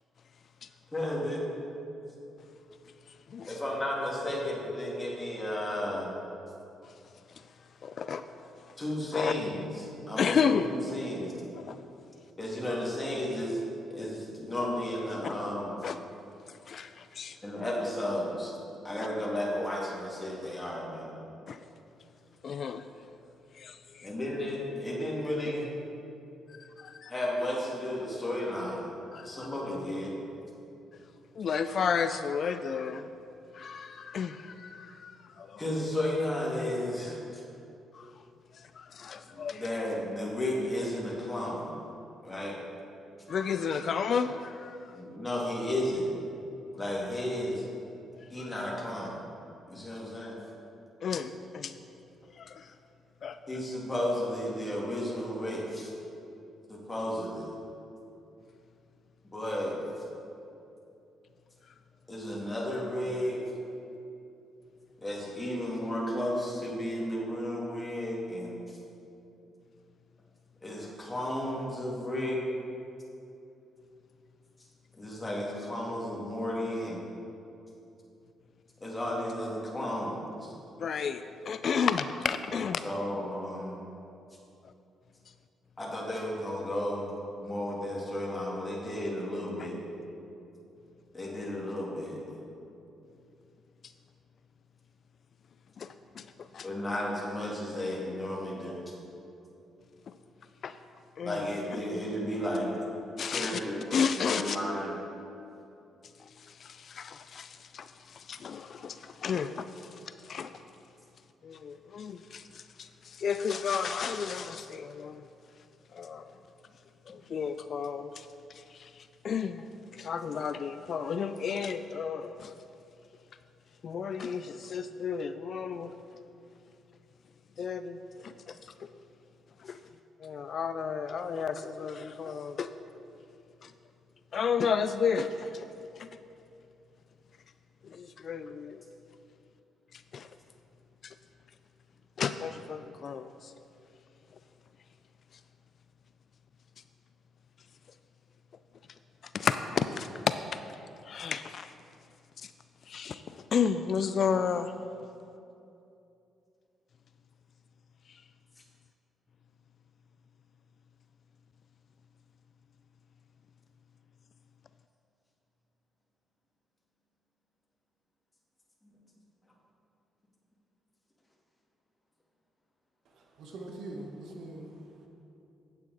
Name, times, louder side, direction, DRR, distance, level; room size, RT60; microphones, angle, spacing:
voice 1, 0.9-1.4 3.5-6.1 8.8-11.4 12.4-13.6 13.9-15.8 17.4-18.5 18.8-21.1 24.0-25.7 27.1-28.9 29.2-30.2 35.6-37.4 39.3-41.8 42.2-42.6 44.9-46.1 46.7-47.7 48.3-49.2 49.7-50.4 53.5-55.9 56.7-57.5 59.3-60.0 62.1-63.4 65.0-68.8 70.6-72.4 75.0-77.0 78.8-80.5 82.5-83.8 85.8-87.1 87.4-89.8 91.1-92.2 96.6-98.9 101.2-102.7 103.3-105.0 168.8-168.9, left 1 dB, 20° left, -4 dB, 2.1 m, -33 dB
voice 2, 7.8-8.2 8.6-8.7 9.1-9.3 10.2-10.7 11.5-11.8 15.2-15.3 15.8-16.0 16.5-17.4 19.0-19.1 21.5-21.6 22.4-22.8 23.5-24.1 26.6-27.1 29.1-29.5 31.4-33.0 33.5-35.1 35.4-35.6 37.9-38.1 38.5-39.6 43.3-44.9 48.4-48.5 51.0-51.8 52.3-52.7 53.2-53.4 80.8-82.8 95.8-96.7 100.6-100.8 101.2-101.4 103.2-103.6 103.9-104.6 106.4-109.9 110.2-110.5 111.4-115.2 115.9-116.3 117.1-119.7 119.9-122.5 123.8-125.9 127.6-128.7 129.6-129.8 130.2-132.7 133.6-133.7 134.3-135.7 135.9-136.1 137.8-138.8 139.9-140.3 141.0-141.1 142.2-143.5 149.3-150.6 151.0-151.7 152.4-152.5 152.9-154.7 158.1-158.2, left 6 dB, 55° left, 11 dB, 0.3 m, -33 dB
voice 3, 173.0-175.1, right 2 dB, 75° right, 1 dB, 1.3 m, -43 dB
8.9 x 8.2 x 4.0 m, 2.7 s
cardioid pair, 90°, 0 cm